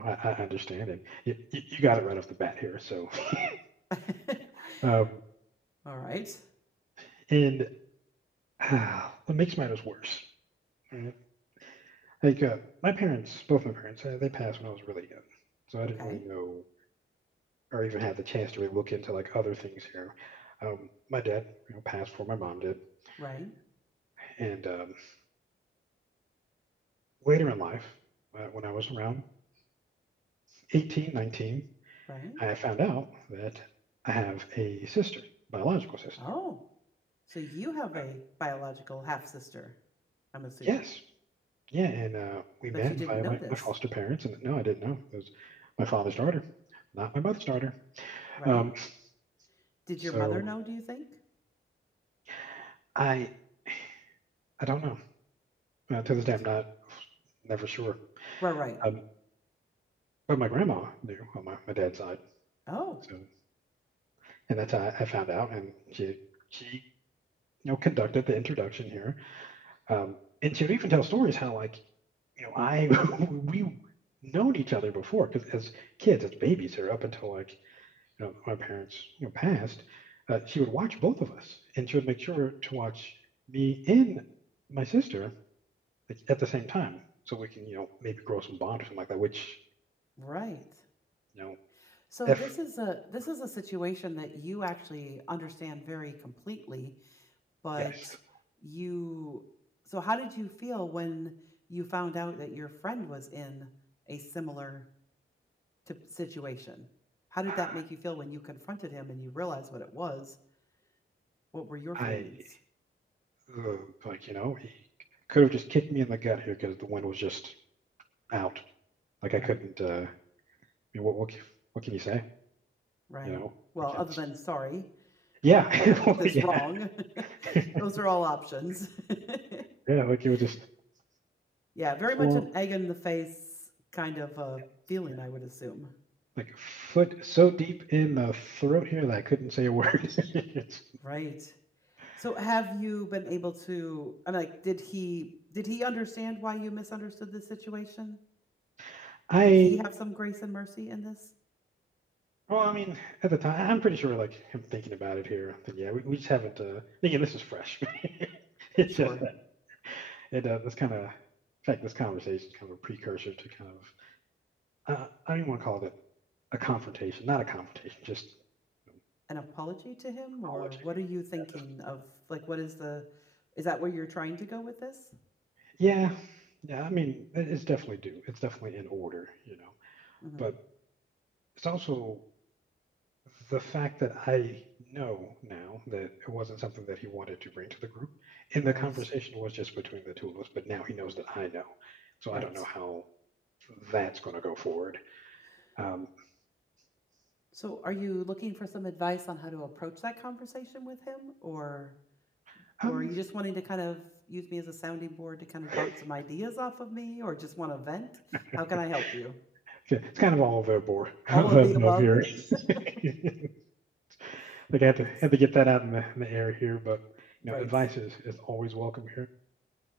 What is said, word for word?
I, I understand, and you, you you got it right off the bat here. So, um, All right. and ah, what makes matters worse, right? Like uh, my parents, both my parents, uh, they passed when I was really young, so I didn't Okay. really know or even have the chance to really look into like other things here. Um, my dad, you know, passed before my mom did, Right. and um, later in life, uh, when I was around eighteen, nineteen, Right. I found out that I have a sister, biological sister. Oh, so you have Uh, a biological half sister, I'm assuming, yes, yeah, and uh, we but you met didn't via know my, my this. foster parents, and no, I didn't know it was my father's daughter, not my mother's daughter. Right. Um, Did your mother so know, do you think? I I don't know. Uh, to this day, I'm not never sure. Right, right. Um, but my grandma knew on my, my dad's side, Oh, so and that's how I, I found out, and she she you know conducted the introduction here, um, and she would even tell stories how like you know I we known each other before because as kids, as babies, or up until like you know my parents you know passed, uh, she would watch both of us, and she would make sure to watch me and my sister like, at the same time, so we can you know maybe grow some bond or something like that. Which right. you know So this if is a this is a situation that you actually understand very completely, but yes. you so how did you feel when you found out that your friend was in a similar to situation? How did that make you feel when you confronted him and you realized what it was? What were your I feelings? uh, like you know he could have just kicked me in the gut here because the wind was just out. Like I Right. couldn't. Uh, I mean, what what c- what can you say? You Right. know, I Well, other can't. than sorry, Yeah, I got well, this yeah, wrong. Those are all options. yeah. Like it was just Yeah, very much an full, egg in the face kind of uh, feeling, I would assume. like foot so deep in the throat here that I couldn't say a word. It's- Right. So have you been able to, I'm like, did he did he understand why you misunderstood the situation? Did he I have some grace and mercy in this? Well, I mean, at the time, I'm pretty sure, like him thinking about it here, that yeah, we, we just haven't. Uh, again, this is fresh. It's just Sure. that it uh, this kind of, in fact, this conversation is kind of a precursor to kind of, uh, I don't even want to call it a, a confrontation, not a confrontation, just you know, An apology to him, or apology. what are you Yeah, just thinking of? Like, what is the, is that where you're trying to go with this? yeah, yeah. I mean, it- it's definitely due. It's definitely in order, you know. Hmm. But it's also the fact that I know now that it wasn't something that he wanted to bring to the group, and the Right, conversation was just between the two of us. But now he knows that I know, so I don't know right. how that's going to go forward. Um, So are you looking for some advice on how to approach that conversation with him, or or are um, you just wanting to kind of use me as a sounding board to kind of bounce some ideas off of me, or just want to vent? How can I help you? okay, it's kind of all over the board, All of the above above? here. Like I had to had to get that out in the, in the air here, but you know, Right. advice is, is always welcome here.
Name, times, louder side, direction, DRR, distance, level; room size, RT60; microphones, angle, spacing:
voice 1, 0.0-3.6 4.6-5.2 7.0-7.7 8.6-10.2 10.9-11.1 11.6-12.6 12.8-15.2 15.7-16.6 17.7-21.4 21.7-22.7 23.0-23.4 24.2-25.2 27.2-27.9 28.3-29.2 30.5-33.7 34.0-35.2 35.5-36.2 37.3-37.6 37.9-38.0 40.6-41.0 41.7-46.4 46.7-49.1 50.0-50.4 52.3-53.3 53.7-54.1 54.6-55.0 55.9-57.1 57.4-59.0 60.3-62.2 63.1-63.2 64.2-66.2 66.5-66.8 67.6-70.2 70.4-71.7 72.4-73.7 74.2-77.9 78.2-83.1 83.5-84.2 84.7-85.3 86.3-87.0 87.3-89.6 91.4-91.6 92.3-92.5 97.8-98.1 107.5-107.8 111.9-112.5 113.5-114.8 115.3-117.5 118.3-118.5 119.2-120.1 120.9-121.5 121.8-122.2 123.2-123.5 123.9-124.0 125.4-126.6 127.2-127.6 129.9-130.6 132.2-132.4 136.5-140.8 142.0-142.3 148.8-149.8 152.5-159.3 159.8-161.2 161.6-164.2 164.9-165.9 166.6-168.2 170.4-170.8 171.4-171.6 175.6-180.1 180.4-180.5 181.6-182.2 183.3-184.6 184.9-193.0 193.8-195.5 195.8-196.1 202.5-203.2 205.6-206.0 208.5-208.6 208.9-209.2 209.7-212.8 213.0-213.3 214.2-219.3, right 5 dB, 35° right, 7 dB, 0.6 m, -30 dB
voice 2, 3.9-5.0 5.8-6.4 15.9-16.2 23.2-23.5 32.1-32.4 36.2-36.6 37.3-39.7 40.3-40.7 42.7-43.5 48.4-48.6 49.9-51.0 56.0-56.2 58.4-58.8 62.7-63.0 90.2-90.6 91.8-97.2 97.6-98.2 98.6-99.4 99.9-101.3 101.7-103.7 104.1-104.8 105.9-106.9 107.3-110.3 111.5-112.4 119.3-119.6 123.1-123.4 123.7-124.8 125.9-126.9 127.2-129.6 130.3-130.5 131.8-133.3 133.9-134.6 134.9-135.9 141.0-141.5 142.0-148.2 149.6-151.2 159.0-159.2 169.3-173.0 173.6-175.0 180.2-180.5 188.7-188.9 192.3-192.7 195.4-195.6 197.5-201.9 202.8-204.0 204.3-208.1 208.6-209.3 211.3-212.2 214.4-214.6 217.5-217.7, equal, 15° left, 6 dB, 1.5 m, -36 dB
21.0 x 18.5 x 3.0 m, 0.73 s
wide cardioid pair, 135°, 21 cm